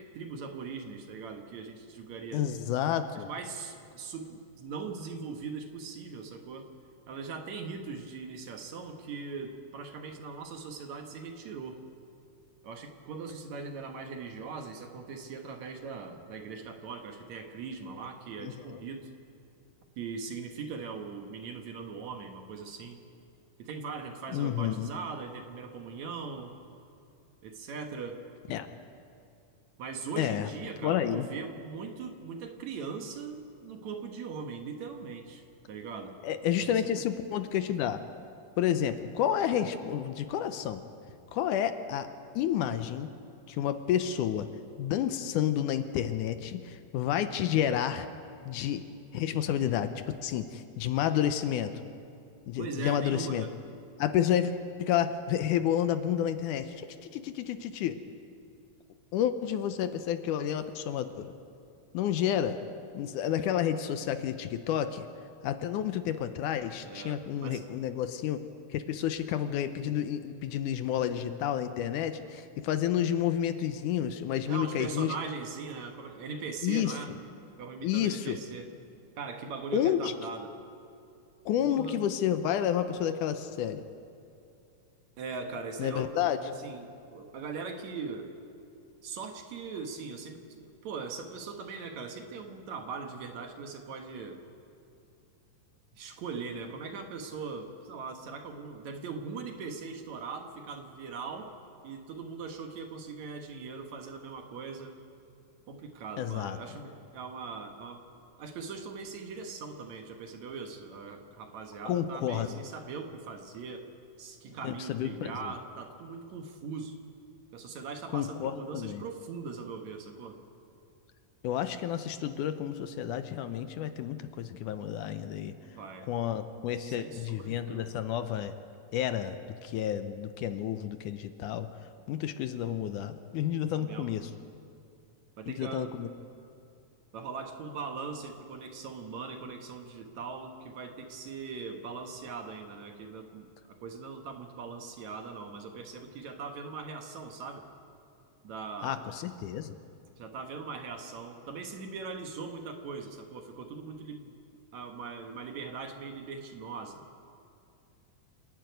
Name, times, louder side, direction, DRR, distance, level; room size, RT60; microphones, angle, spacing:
voice 1, 0.0-2.5 3.1-6.7 7.1-11.8 12.6-19.1 20.0-23.0 23.6-26.5 27.4-28.2 29.8-36.2 36.6-36.9 52.6-53.5 66.8-67.8 74.5-77.1 77.6-78.7 79.2-80.5 81.6-82.1 85.2-88.3 89.0-94.4 95.9-101.5 101.8-105.0 105.7-108.0 108.4-113.9 114.2-117.0 117.5-120.4 125.7-126.1 126.8-127.9 133.7-134.1 135.4-135.9 137.1-147.7 148.4-149.0 150.2-154.4 154.7-157.0, right 5 dB, 65° right, 5 dB, 2.4 m, -40 dB
voice 2, 2.3-3.3 18.4-18.8 24.3-24.9 28.5-28.7 30.2-30.5 30.8-31.3 36.2-38.0 38.6-40.8 41.3-42.1 42.4-43.1 43.5-44.5 44.8-48.1 48.5-48.8 49.1-51.8 52.5-53.5 54.0-54.5 54.8-58.0 59.1-61.3 61.9-62.6 62.9-65.1 65.4-68.4 68.7-75.2 76.6-77.0 77.8-78.4 79.7-80.1 81.5-83.8 85.8-86.4 106.2-106.6 111.9-112.6 114.6-115.5 118.1-119.0 121.4-125.5 126.1-128.6 128.9-131.7 132.1-134.3 135.5-136.1 148.8-149.8, left 10 dB, 80° left, 10 dB, 2.1 m, -30 dB
27.5 x 11.0 x 9.3 m, 2.6 s
omnidirectional pair, 3.9 m